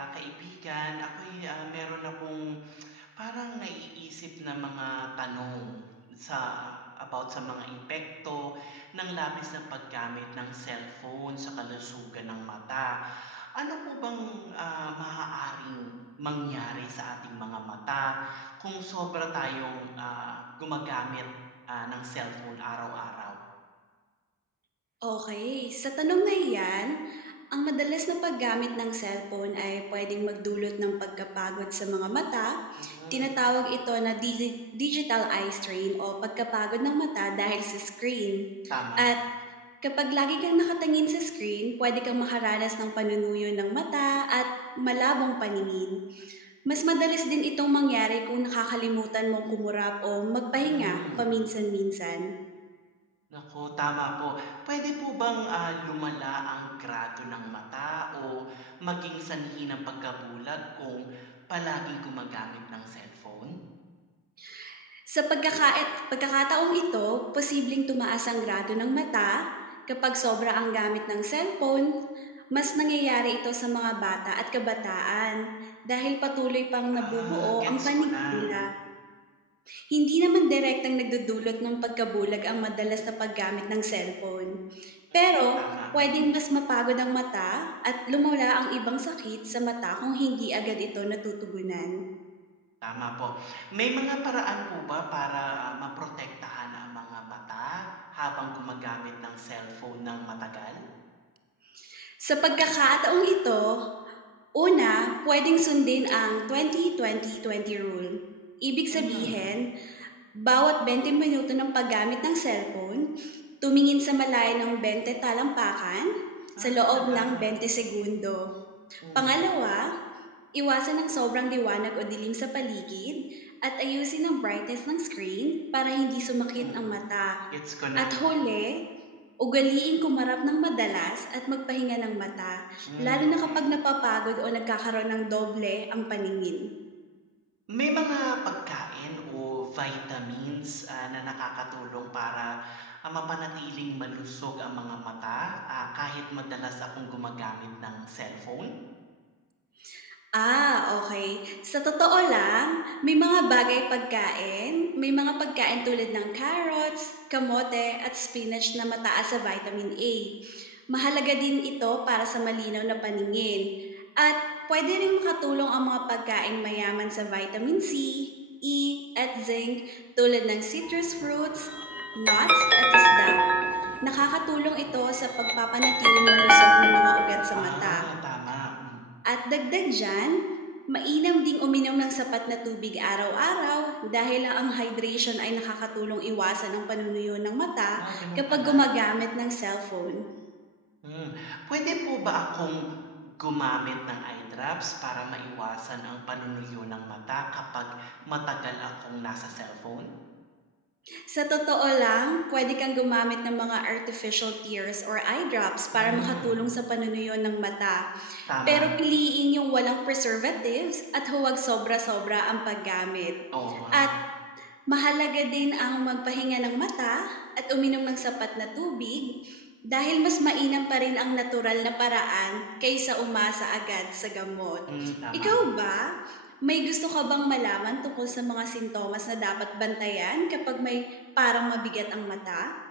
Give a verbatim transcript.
Ah, kaibigan, ako'y, ah, meron akong parang naiisip na mga tanong sa about sa mga epekto ng labis na paggamit ng cellphone sa kalusugan ng mata. Ano po bang, ah, maaaring mangyari sa ating mga mata kung sobra tayong, ah, gumagamit, ah, ng cellphone araw-araw? Okay, sa tanong na iyan, ang madalas na paggamit ng cellphone ay pwedeng magdulot ng pagkapagod sa mga mata. Mm, Tinatawag ito na digi digital eye strain o pagkapagod ng mata dahil sa screen. tama. At kapag lagi kang nakatingin sa screen, pwede kang makaranas ng panunuyo ng mata at malabong paningin. Mas madalas din itong mangyari kung nakakalimutan mong kumurap o magpahinga Hmm. paminsan-minsan. Naku, tama po. Puwede po bang, ah, lumala ang grado ng mata o maging sanhi ng pagkabulag kung palaging gumagamit ng cellphone? Sa pagkakait pagkakataong ito, posibleng tumaas ang grado ng mata kapag sobra ang gamit ng cellphone. Mas nangyayari ito sa mga bata at kabataan dahil patuloy pang Ah, nabubuo ang gets ko na. panig nila. Hindi naman direktang nagdudulot ng pagkabulag ang madalas na paggamit ng cellphone. Pero Tama. pwedeng mas mapagod ang mata at lumala ang ibang sakit sa mata kung hindi agad ito natutugunan. Tama po. May mga paraan po ba para, ah, maprotektahan ang mga mata habang gumagamit ng cellphone ng matagal? Sa pagkakataong ito, una, puwedeng sundin ang twenty twenty twenty rule. Ibig Hmm, sabihin, bawat twenty minuto ng paggamit ng cellphone, tumingin sa malayo ng twenty talampakan sa ah, loob ng talaga? twenty segundo. Mhm. Pangalawa, iwasan ng sobrang liwanag o dilim sa paligid at ayusin ang brightness ng screen para hindi sumakit ang Hmm, mata. gets ko na. At huli, ugaliing kumarap ng madalas at magpahinga ng mata, lalo na kapag Hmm. napapagod o nagkakaroon ng doble ang paningin. May mga pagkain o vitamins, ah, na nakakatulong para, ah, mapanatiling malusog ang mga mata, ah, kahit madalas akong gumagamit ng cellphone? Ah, okay. Sa totoo lang, may mga bagay pagkain may mga pagkain tulad ng carrots, kamote at spinach na mataas sa vitamin A. Mahalaga din ito para sa malinaw na paningin at puwede ring makatulong ang mga pagkaing mayaman sa vitamin C, E at zinc tulad ng citrus fruits, nuts at isda. Nakakatulong ito sa pagpapanatiling malusog ng mga ugat sa mata. Ah, tama, hmm. At dagdag diyan, mainam ding uminom ng sapat na tubig araw-araw dahil ang hydration ay nakakatulong iwasan ang panunuyo ng mata Ah, gano'n kapag pala. gumagamit ng cellphone. Hmm, puwede po ba akong gumamit ng eye drops para maiwasan ang panunuyo ng mata kapag matagal akong nasa cellphone? Sa totoo lang, pwede kang gumamit ng mga artificial tears or eye drops para Hmm, makatulong sa panunuyo ng mata. Pero tama. piliin yung walang preservatives at huwag sobra-sobra ang paggamit. Oo nga. At mahalaga din ang magpahinga ng mata at uminom ng sapat na tubig dahil mas mainam pa rin ang natural na paraan kaysa umasa agad sa gamot. Hmm, tama. Ikaw ba? May gusto ka bang malaman tungkol sa mga sintomas na dapat bantayan kapag may parang mabigat ang mata?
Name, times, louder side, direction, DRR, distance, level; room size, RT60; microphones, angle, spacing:
voice 1, 0.0-5.8 6.2-21.2 21.7-23.4 32.8-33.3 38.7-39.0 50.6-51.3 53.3-63.6 76.9-78.5 85.6-85.9 92.8-100.9 108.9-109.4 116.6-117.4 119.0-119.3 126.6-126.8 127.5-128.1 132.9-133.6 137.7-148.7 177.5-179.0 188.0-188.9 191.0-200.1 205.9-206.6 208.5-208.9 213.5-214.0 224.9-225.5, right 4 dB, 80° right, 4 dB, 1.1 m, -35 dB
voice 2, 25.0-38.5 39.0-39.1 39.8-44.5 44.8-52.3 64.4-69.5 69.9-78.7 79.7-85.6 85.9-92.0 101.7-104.2 104.5-108.2 108.6-110.1 110.3-116.2 116.6-118.5 118.9-120.0 120.5-127.5 128.0-128.8 129.4-136.7 149.8-164.4 164.7-168.3 168.6-171.7 172.1-173.4 174.0-178.1 179.2-180.5 180.9-190.3 201.1-213.4 213.9-214.1 214.6-225.1 225.4-232.7, right 3 dB, 25° right, 6 dB, 0.8 m, -27 dB
sound 1, 171.6-174.2 175.2-177.6, right 1 dB, 5° right, 0.3 m, -21 dB
7.8 x 6.9 x 5.1 m, 1.5 s
cardioid pair, 55°, 37 cm